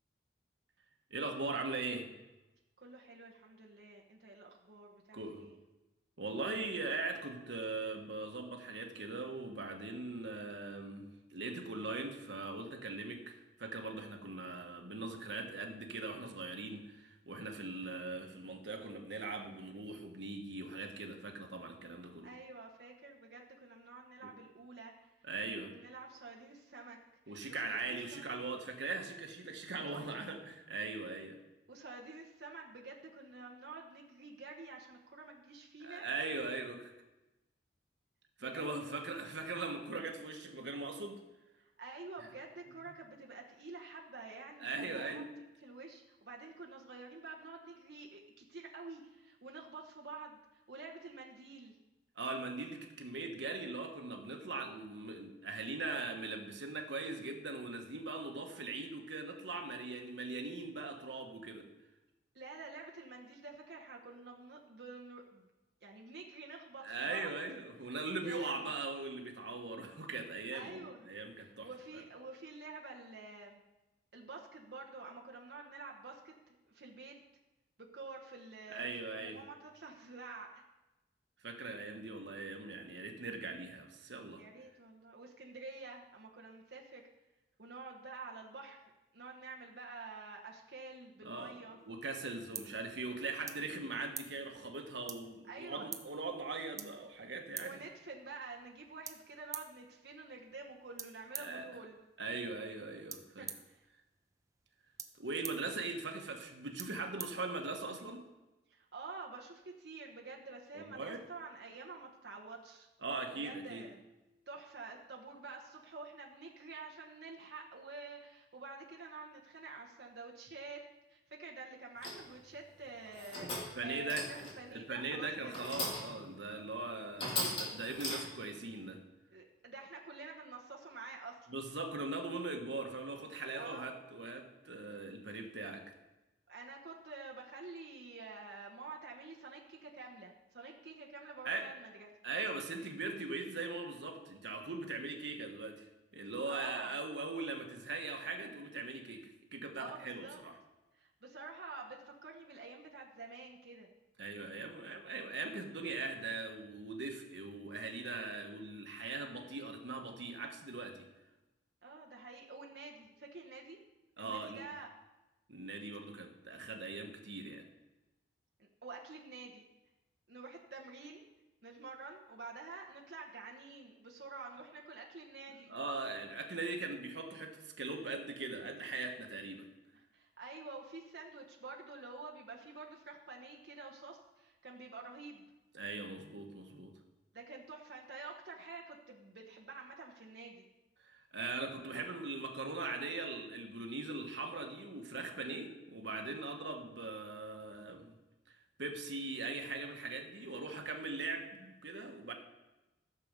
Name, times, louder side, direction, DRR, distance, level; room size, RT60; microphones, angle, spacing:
voice 1, 1.1-2.1 5.1-5.5 6.2-22.3 24.2-24.3 25.2-25.7 27.3-31.4 35.8-36.9 38.4-41.2 44.6-45.3 52.2-61.7 66.8-72.0 78.7-79.4 81.4-84.4 91.2-91.6 91.9-97.8 101.4-101.7 102.2-103.5 105.2-108.3 110.7-111.2 113.0-113.9 123.7-129.0 131.5-135.9 141.4-141.7 142.2-150.5 154.2-161.1 164.2-164.6 165.5-167.7 175.7-179.7 185.7-186.9 191.0-198.1 198.5-202.3, right 3 dB, 85° right, 3 dB, 1.3 m, -41 dB
voice 2, 2.8-5.6 22.2-25.1 25.5-27.0 27.3-28.3 29.7-30.3 31.7-36.0 38.4-39.3 41.6-45.2 45.6-51.7 62.3-65.5 65.8-67.3 68.2-68.7 70.5-71.1 71.3-73.6 74.1-77.2 77.8-80.6 84.4-87.0 87.6-88.8 89.1-91.8 95.5-95.9 97.6-102.0 103.4-103.9 108.7-112.9 113.3-114.0 114.5-120.8 121.1-125.6 127.4-127.5 129.3-131.4 133.5-134.0 136.5-142.1 146.5-147.0 149.8-150.4 150.9-153.9 161.8-163.8 164.2-164.9 168.6-169.6 170.3-171.2 171.6-175.7 180.1-185.5 187.3-190.7, right 3 dB, 65° right, -1 dB, 1.1 m, -49 dB
sound 1, 91.8-108.1, right 6 dB, 20° right, 0.6 m, -51 dB
sound 2, 122.0-122.4 123.1-123.8 124.1-124.6 125.5-126.2 126.7-126.8 127.2-128.5, left 1 dB, 30° left, 2.2 m, -39 dB
14.0 x 6.8 x 5.2 m, 1.0 s
head